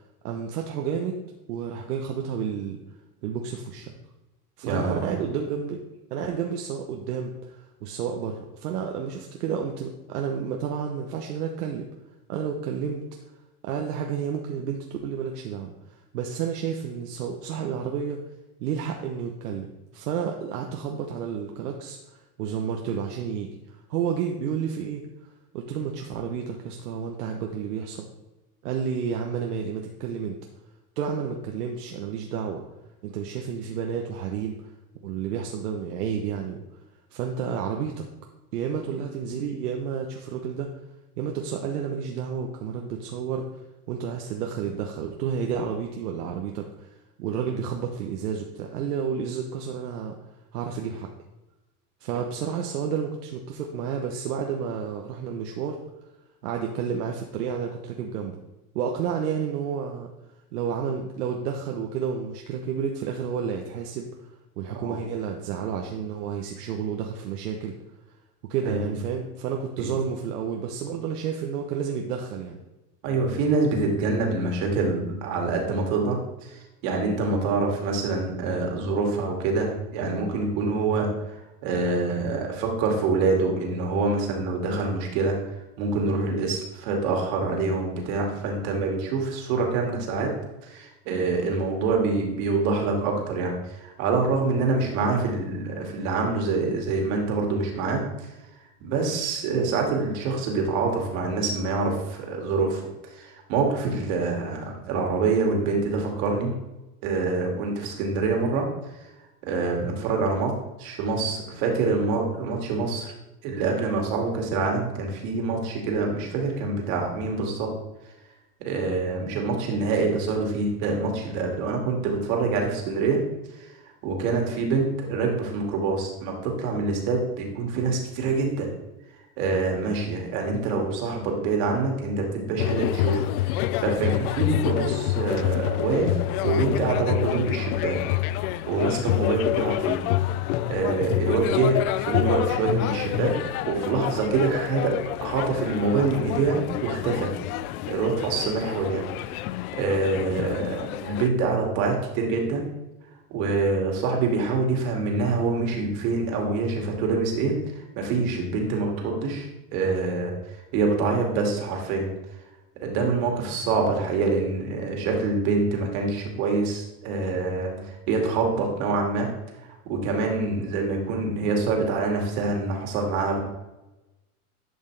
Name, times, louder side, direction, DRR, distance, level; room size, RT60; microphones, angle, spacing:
voice 1, 0.2-1.2 1.5-2.8 3.2-3.9 4.6-5.8 6.1-11.8 12.3-13.0 13.6-18.2 18.6-19.7 19.9-25.3 25.5-28.1 28.6-30.4 31.0-32.6 33.0-34.7 35.0-36.6 37.1-38.1 38.5-40.7 41.2-43.6 43.9-46.9 47.2-50.1 50.5-51.1 52.0-55.8 56.4-58.4 58.7-60.1 60.5-64.3 64.6-67.7 68.5-72.6, right 7 dB, 80° right, 2 dB, 1.1 m, -30 dB
voice 2, 4.6-5.0 64.7-65.0 68.7-68.8 69.8-69.9 73.0-81.1 81.6-85.4 85.8-90.3 90.6-98.0 98.8-102.8 103.1-106.5 107.0-108.7 109.4-110.5 110.8-113.1 113.4-117.7 118.6-123.2 123.6-123.7 124.0-128.7 129.4-133.2 133.8-138.0 138.7-140.0 140.7-143.3 143.7-144.9 145.2-147.3 147.9-149.0 149.7-152.6 153.3-160.3 160.7-162.1 162.8-169.3 169.9-173.4, right 4 dB, 60° right, 1 dB, 2.4 m, -25 dB
sound 1, 132.6-151.3, left 15 dB, 70° left, 0.5 m, -27 dB
11.0 x 5.5 x 3.3 m, 1.0 s
hypercardioid pair, 110°, 46 cm